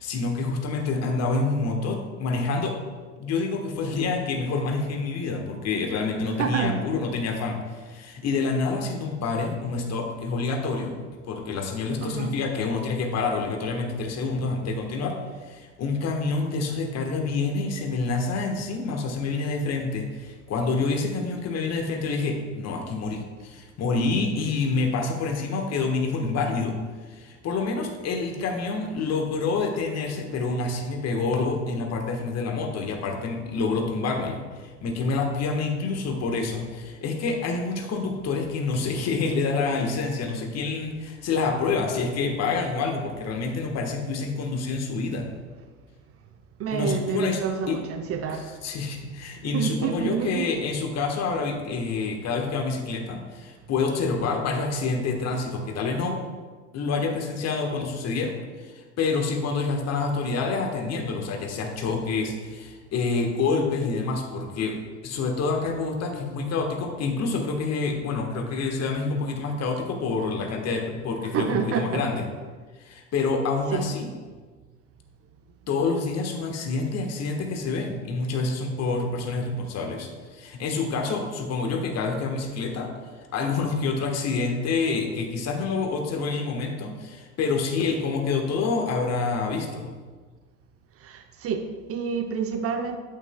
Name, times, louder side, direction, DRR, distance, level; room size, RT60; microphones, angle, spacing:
voice 1, 0.0-2.8 3.2-10.9 11.3-26.8 27.1-45.3 46.7-47.8 48.3-56.2 56.7-58.4 58.6-64.8 65.0-72.3 72.8-74.1 75.7-82.9 83.2-89.9, left 4 dB, 40° left, 3 dB, 1.3 m, -27 dB
voice 2, 6.4-6.9 12.0-12.3 40.1-40.2 46.6-48.4 49.5-50.5 71.3-72.0 73.7-73.9 91.0-93.0, right 6 dB, 35° right, 6 dB, 0.7 m, -28 dB
8.9 x 8.7 x 2.3 m, 1.4 s
figure-of-eight pair, 70°, 40 cm